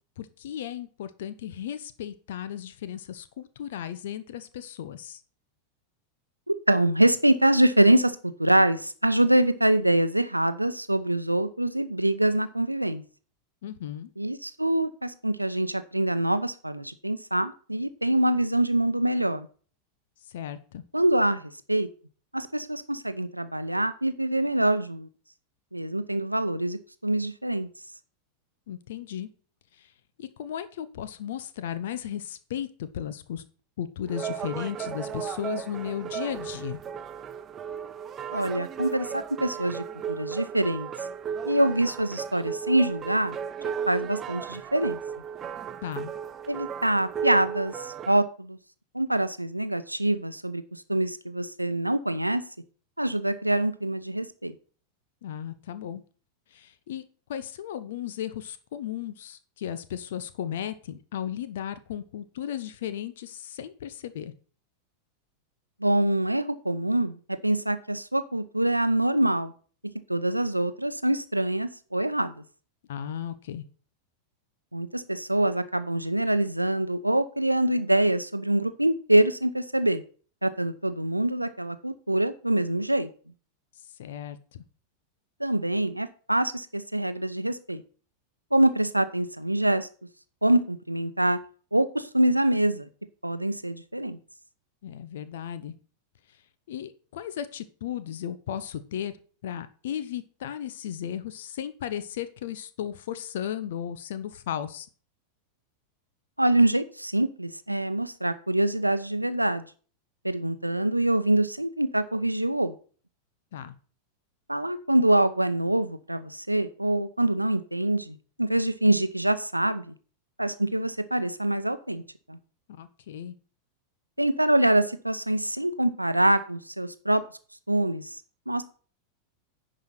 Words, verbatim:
Por que é importante respeitar as diferenças culturais entre as pessoas? Então, respeitar as diferenças culturais ajuda a evitar ideias erradas sobre os outros e brigas na convivência. Uhum. Isso faz com que a gente aprenda novas formas de pensar e tenha uma visão de mundo melhor. Certo. Quando há respeito, as pessoas conseguem trabalhar e viver melhor juntas, mesmo tendo valores e costumes diferentes. Entendi. E como é que eu posso mostrar mais respeito pelas cus- culturas diferentes das pessoas no meu dia a dia? Olha, conversar com pessoas de culturas diferentes e ouvir suas histórias sem julgar faz bastante diferença. Tá. Evitar piadas, rótulos, comparações negativas sobre costumes que você não conhece ajuda a criar um clima de respeito. Ah, tá bom. E quais são alguns erros comuns que as pessoas cometem ao lidar com culturas diferentes sem perceber? Bom, um erro comum é pensar que a sua cultura é a normal e que todas as outras são estranhas ou erradas. Ah, ok. Muitas pessoas acabam generalizando ou criando ideias sobre um grupo inteiro sem perceber, tratando todo mundo daquela cultura do mesmo jeito. Certo. Também é fácil esquecer regras de respeito, como prestar atenção em gestos, como cumprimentar ou costumes à mesa, que podem ser diferentes. É verdade. E quais atitudes eu posso ter para evitar esses erros sem parecer que eu estou forçando ou sendo falsa? Olha, um jeito simples é mostrar curiosidade de verdade, perguntando e ouvindo sem tentar corrigir o outro. Tá. Falar quando algo é novo para você ou quando não entende, em vez de fingir que já sabe, faz com que você pareça mais autêntica. Ok. Tentar olhar as situações sem comparar com os seus próprios costumes mostra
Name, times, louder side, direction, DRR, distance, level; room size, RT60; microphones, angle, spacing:
voice 1, 0.2-5.2 13.6-14.1 20.3-20.8 28.7-29.3 29.7-29.9 30.2-33.4 33.8-36.8 45.8-46.1 55.2-56.0 56.5-57.0 57.3-64.3 72.9-73.6 84.0-84.6 94.8-95.7 96.7-99.2 99.4-104.9 113.5-113.7 122.7-123.3, left 10 dB, 55° left, 13 dB, 0.8 m, -35 dB
voice 2, 6.5-13.0 14.2-19.5 20.9-21.9 22.3-25.1 25.7-27.7 38.3-40.9 41.5-43.4 43.9-45.0 46.5-48.6 48.9-52.4 53.0-54.5 65.8-67.2 67.4-69.5 70.1-72.3 74.7-80.0 80.4-83.1 85.4-87.8 88.5-89.9 90.4-91.4 91.7-92.9 93.2-94.2 106.4-109.6 110.2-112.7 114.5-119.9 120.4-122.0 122.3-122.4 124.2-127.2 127.7-128.1 128.5-128.6, right 1 dB, 85° right, 12 dB, 0.7 m, -25 dB
sound 1, 34.1-48.2, right 7 dB, 25° right, 0.6 m, -35 dB
10.5 x 5.0 x 5.8 m, 0.41 s
figure-of-eight pair, 90°, 0 cm